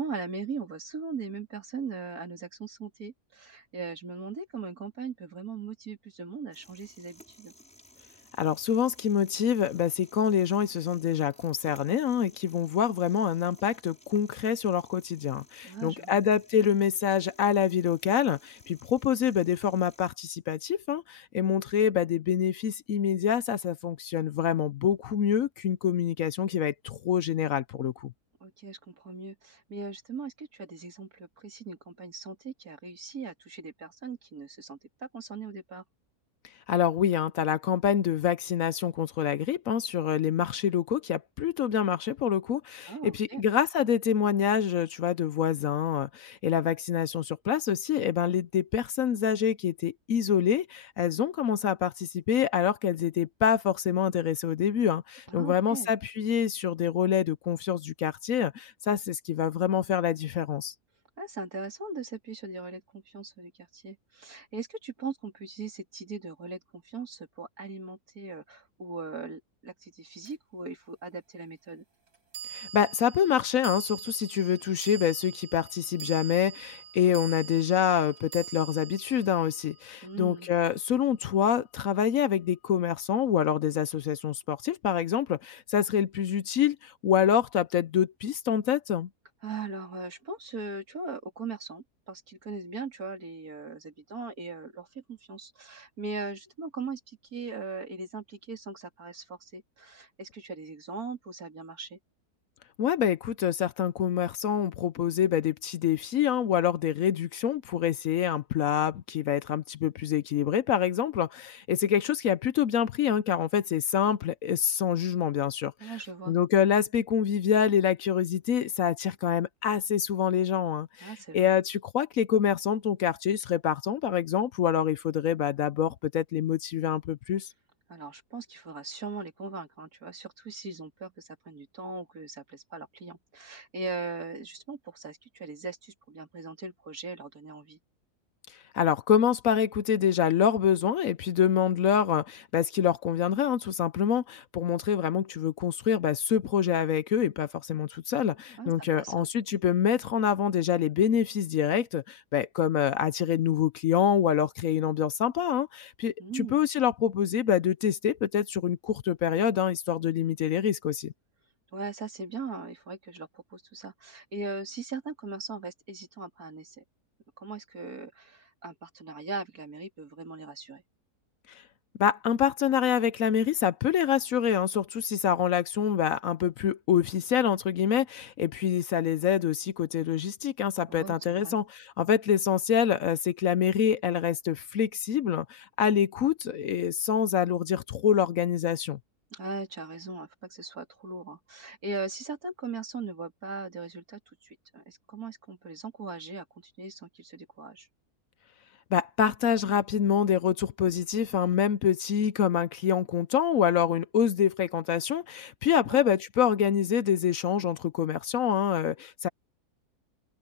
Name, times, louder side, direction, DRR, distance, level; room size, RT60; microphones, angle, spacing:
voice 1, 0.0-7.5 15.6-16.2 28.4-35.8 42.9-43.4 55.3-55.9 61.2-71.8 80.0-80.5 89.4-102.0 115.8-116.4 121.0-121.5 127.9-137.8 148.6-149.3 156.2-156.6 161.7-166.8 167.4-170.8 180.9-181.6 189.3-197.9 205.9-206.0, right 4 dB, 65° right, 3.6 m, -39 dB
sound 1, 6.5-20.1, equal, 5° left, 6.1 m, -57 dB
voice 2, 8.4-28.1 36.7-60.7 72.5-89.1 102.8-116.0 116.3-127.5 138.7-161.1 172.0-189.0 198.9-209.3, left 9 dB, 65° left, 1.0 m, -26 dB
sound 2, 70.2-70.3 72.3-80.8, right 10 dB, 90° right, 5.3 m, -44 dB
open air
omnidirectional pair, 1.7 m